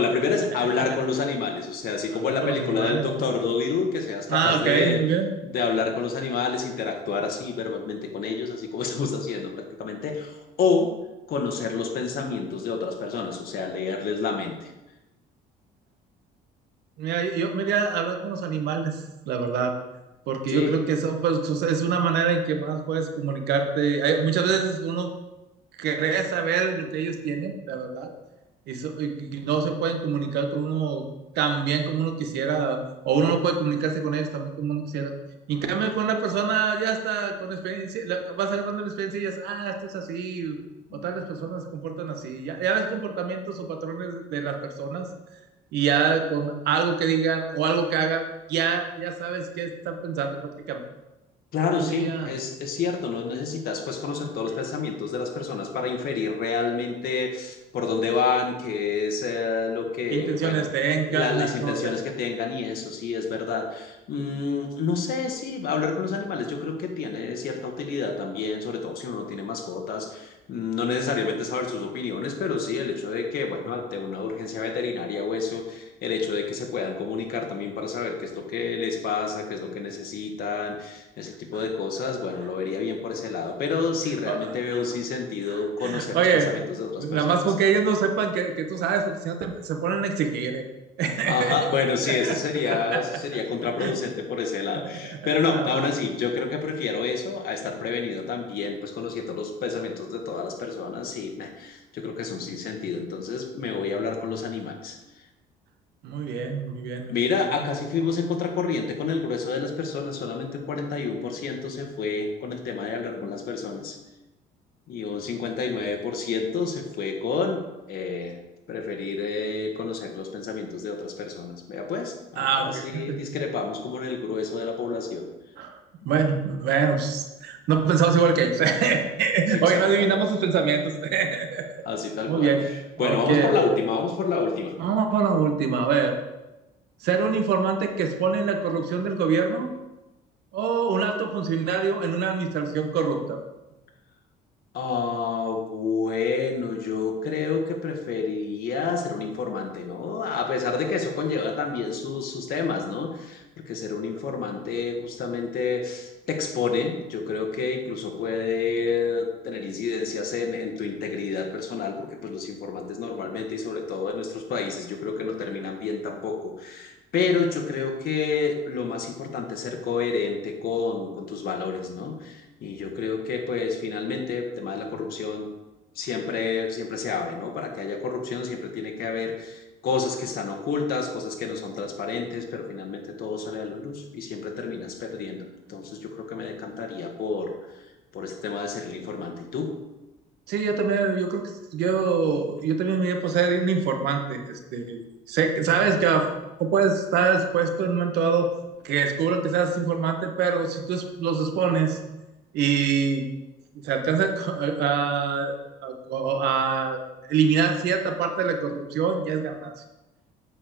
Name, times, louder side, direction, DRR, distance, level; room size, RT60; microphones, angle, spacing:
voice 1, 0.0-5.0 5.4-10.9 11.3-14.7 20.5-20.7 40.9-41.1 51.5-60.7 61.1-87.5 91.2-105.0 107.1-114.0 114.9-117.6 117.9-118.4 118.7-125.3 129.5-130.2 131.8-132.5 133.0-134.8 144.7-175.5 175.9-187.8 188.1-189.7, left 5 dB, 60° left, 3 dB, 1.6 m, -29 dB
voice 2, 2.1-3.1 4.3-5.3 17.0-19.7 20.3-25.1 25.8-28.1 28.7-31.0 31.3-32.8 33.0-35.1 35.5-40.6 40.9-45.1 45.7-48.2 48.5-50.8 51.8-52.3 60.1-61.9 84.3-84.8 85.5-86.5 87.0-90.6 91.0-91.7 92.1-92.4 92.7-93.0 93.8-93.9 94.6-95.9 106.0-107.1 107.5-107.7 122.4-123.2 125.6-125.8 126.0-131.6 132.3-132.6 133.0-133.8 134.8-136.2 137.0-139.7 140.5-143.4 190.5-195.0 195.3-196.3 196.6-198.5 198.8-202.0 202.5-203.2 203.8-205.6 205.8-207.0 207.3-209.7, right 6 dB, 75° right, 5 dB, 1.2 m, -25 dB
8.7 x 4.7 x 6.9 m, 1.0 s
cardioid pair, 110°, 17 cm